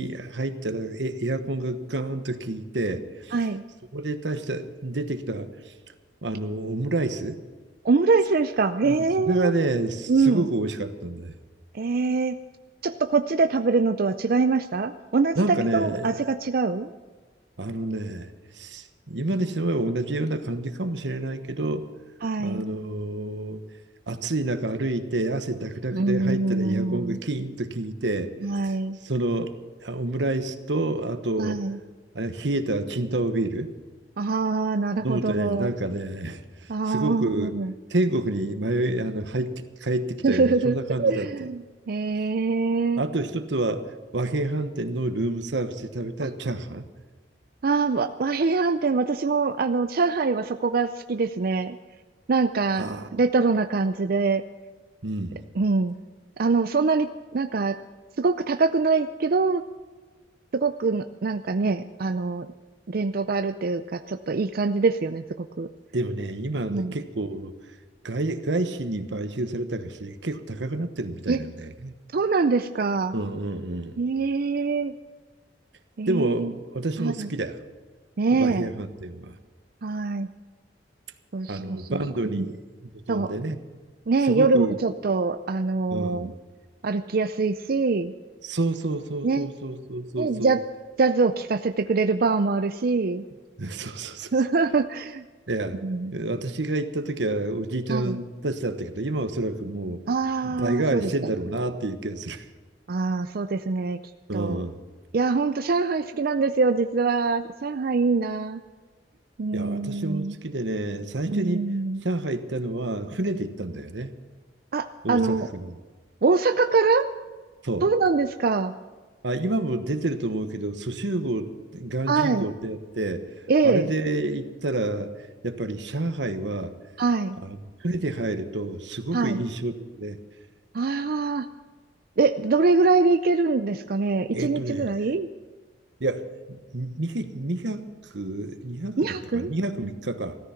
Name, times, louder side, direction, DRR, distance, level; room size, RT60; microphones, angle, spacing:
voice 1, 0.0-3.3 3.9-5.7 6.2-7.4 8.8-11.3 15.3-16.2 17.6-21.8 22.4-23.6 24.1-28.3 28.6-28.7 29.0-29.5 29.8-31.6 32.1-33.7 35.0-37.5 37.9-41.3 43.0-43.9 44.1-46.9 52.8-53.1 55.0-55.4 65.9-67.5 68.0-71.9 73.1-74.0 76.1-77.6 78.4-79.4 81.5-83.6 84.3-84.7 85.9-86.3 88.4-90.6 93.6-94.3 95.5-95.8 96.1-100.0 100.4-102.5 104.3-104.8 109.5-111.7 112.0-114.1 115.0-115.7 117.6-117.9 119.2-123.3 123.6-125.1 125.4-126.7 127.4-130.2 134.3-134.9 136.0-140.4, right 2 dB, 85° right, 9 dB, 1.2 m, -29 dB
voice 2, 3.3-3.6 7.8-9.5 10.1-10.5 11.7-12.4 12.8-16.9 22.2-22.6 25.9-27.2 28.4-29.0 31.4-31.8 34.2-35.7 36.7-37.7 40.2-43.0 47.6-51.8 52.3-54.4 55.6-56.0 56.4-57.8 58.2-59.6 60.5-62.5 62.9-65.7 66.7-66.9 71.3-71.4 72.1-73.1 74.0-74.9 76.0-76.5 77.0-77.3 78.2-78.7 79.8-80.3 81.3-82.4 83.1-83.3 84.1-86.3 86.8-88.1 89.2-89.5 90.2-90.6 91.0-93.2 94.3-95.2 95.8-96.1 97.9-98.2 100.1-101.1 102.9-104.0 104.3-104.6 105.1-108.6 109.4-110.4 111.3-112.0 114.7-115.5 116.2-117.1 117.8-118.7 122.1-122.5 123.5-123.9 127.0-127.4 129.1-129.4 130.7-131.5 132.2-135.3 139.0-139.5, right 4 dB, 55° right, 9 dB, 0.5 m, -24 dB
16.5 x 14.0 x 5.8 m, 1.4 s
head